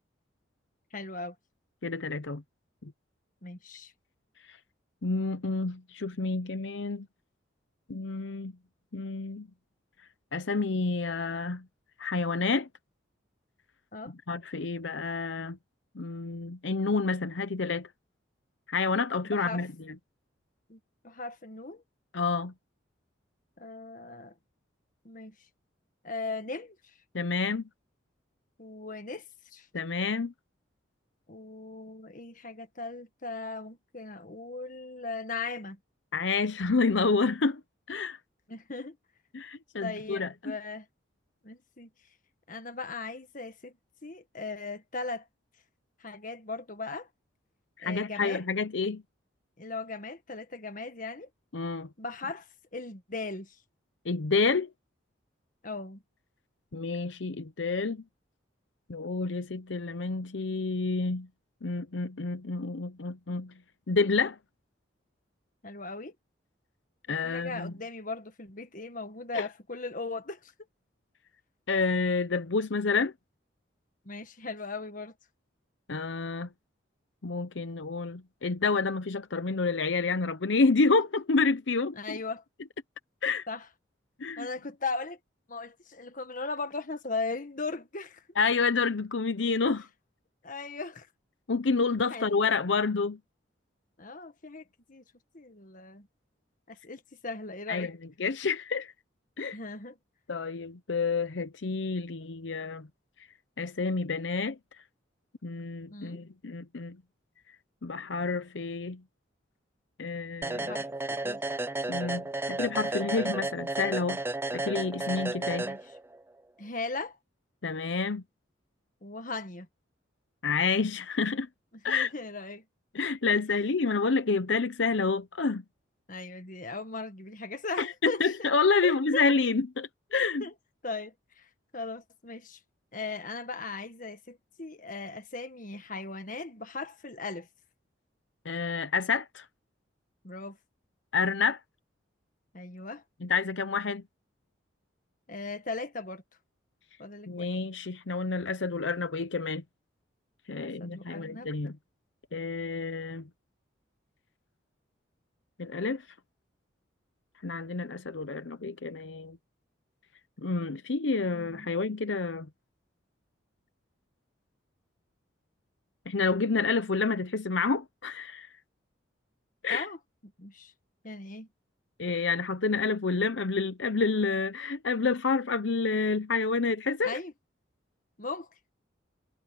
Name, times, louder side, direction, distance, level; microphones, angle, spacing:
voice 1, 0.9-1.3 3.4-3.9 13.9-14.1 19.2-19.6 20.7-20.8 21.0-21.8 23.6-24.3 25.0-25.3 26.0-26.8 28.6-29.2 29.5-29.7 31.3-35.8 38.5-39.0 39.8-40.9 41.4-41.9 42.5-43.8 44.0-45.3 46.0-47.1 47.8-48.4 49.6-51.3 52.0-53.5 55.6-56.0 65.6-66.1 67.2-70.5 74.0-75.1 82.0-82.4 83.5-83.7 84.4-85.2 85.5-88.2 90.4-91.1 92.1-92.3 94.0-95.0 95.3-96.1 96.7-97.9 99.5-100.0 105.9-106.2 110.5-111.4 115.6-115.8 116.6-117.2 119.0-119.7 121.9-122.6 126.1-128.5 128.8-129.3 130.1-130.5 130.8-131.5 131.7-132.6 132.9-137.5 140.2-140.6 142.5-143.0 145.3-146.2 147.0-147.5 150.6-151.5 161.3-161.7 169.7-170.0 170.4-170.7 171.0-171.5 177.0-177.3 178.2-178.5, left 3 dB, 45° left, 1.5 m, -38 dB
voice 2, 1.8-2.4 2.8-2.9 4.5-4.6 5.0-7.1 7.9-8.5 8.9-9.5 10.3-11.7 12.0-12.7 14.3-15.6 15.9-17.9 18.7-19.7 22.1-22.5 27.1-27.6 29.7-30.3 36.1-37.6 37.9-38.2 39.3-40.5 47.8-49.0 51.5-51.9 54.0-54.7 56.7-58.0 58.9-61.3 61.6-63.5 63.9-64.4 67.1-67.7 69.3-69.5 71.7-73.1 75.9-76.5 77.2-82.2 83.2-83.5 84.2-84.5 88.4-89.9 91.5-93.2 97.7-98.9 99.4-99.6 100.3-102.9 103.6-104.6 105.4-107.0 107.8-109.0 110.0-110.8 111.9-114.2 114.5-115.7 117.6-118.2 120.4-121.5 121.8-122.1 122.9-125.6 127.8-130.4 138.4-139.5 141.1-141.6 143.2-144.0 147.3-149.6 150.5-151.7 152.3-153.3 155.6-156.0 157.4-159.4 160.4-162.5 166.1-168.5 169.6-169.9 172.0-177.2, left 4 dB, 75° left, 0.8 m, -29 dB
sound 1, 110.4-116.2, right 2 dB, 10° right, 0.4 m, -33 dB
head